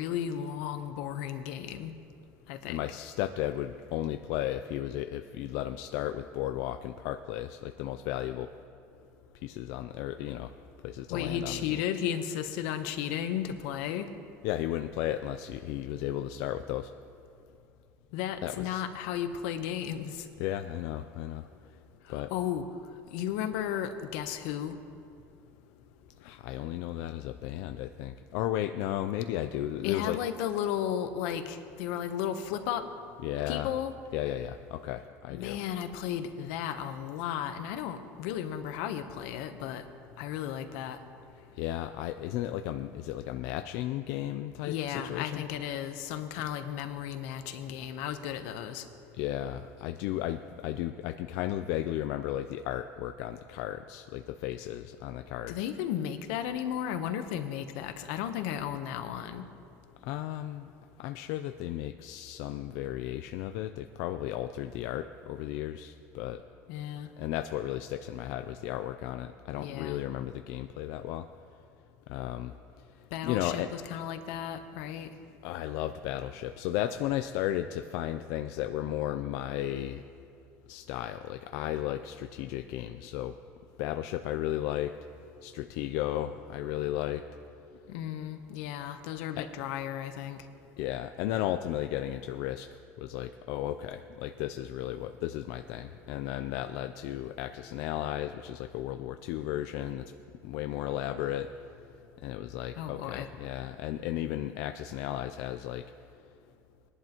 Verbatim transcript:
really long, boring game, I think. And my stepdad would only play if he was a, if you let him start with Boardwalk and Park Place, like the most valuable pieces on there, you know, places to Wait, land he on. cheated? He insisted on cheating to play? Yeah, he wouldn't play it unless he, he was able to start with those. That's that was... not how you play games. Yeah, I know, I know. But oh, you remember Guess Who? I only know that as a band, I think. Or wait, no, maybe I do. It, it had like... like the little, like, they were like little flip-up yeah. people. Yeah, yeah, yeah. Okay, I do. Man, I played that a lot, and I don't really remember how you play it, but I really like that. Yeah, I isn't it like a is it like a matching game type yeah, situation? Yeah, I think it is some kind of like memory matching game. I was good at those. Yeah, I do. I I do. I can kind of vaguely remember like the artwork on the cards, like the faces on the cards. Do they even make that anymore? I wonder if they make that, because I don't think I own that one. Um, I'm sure that they make some variation of it. They've probably altered the art over the years, but yeah. And that's what really sticks in my head was the artwork on it. I don't yeah. really remember the gameplay that well. Um, Battleship you know, was kind of like that, right? I loved Battleship. So that's when I started to find things that were more my style. Like I like strategic games. So Battleship I really liked. Stratego I really liked. Mm, yeah, those are a bit I, drier, I think. Yeah, and then ultimately getting into Risk was like, oh, okay, like this is really what, this is my thing. And then that led to Axis and Allies, which is like a World War Two version that's way more elaborate. And it was like, oh, okay, boy. yeah. And and even Axis and Allies has like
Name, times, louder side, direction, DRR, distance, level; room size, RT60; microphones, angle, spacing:
voice 1, 0.0-1.9 2.5-2.8 11.1-14.1 18.1-20.2 22.1-22.6 23.1-24.7 29.8-32.8 33.5-33.9 35.3-39.8 40.2-41.0 44.6-48.8 55.5-59.4 66.7-67.1 69.6-70.0 73.1-75.1 87.9-90.4 102.8-103.3, left 10 dB, 85° left, 8 dB, 0.9 m, -34 dB
voice 2, 2.7-8.5 9.4-10.5 10.8-11.8 14.4-16.9 18.4-18.8 20.4-21.7 22.1-22.3 26.2-30.2 33.2-33.7 34.1-35.6 41.5-45.4 49.2-55.6 60.0-60.7 61.0-66.4 67.2-71.3 72.1-73.7 75.4-80.0 80.7-83.4 83.8-85.0 85.4-87.2 89.4-89.5 90.8-92.7 93.0-100.1 100.4-101.5 102.2-105.9, left 13 dB, 65° left, 8 dB, 0.4 m, -34 dB
20.5 x 11.0 x 3.0 m, 2.4 s
cardioid pair, 170°, 6 cm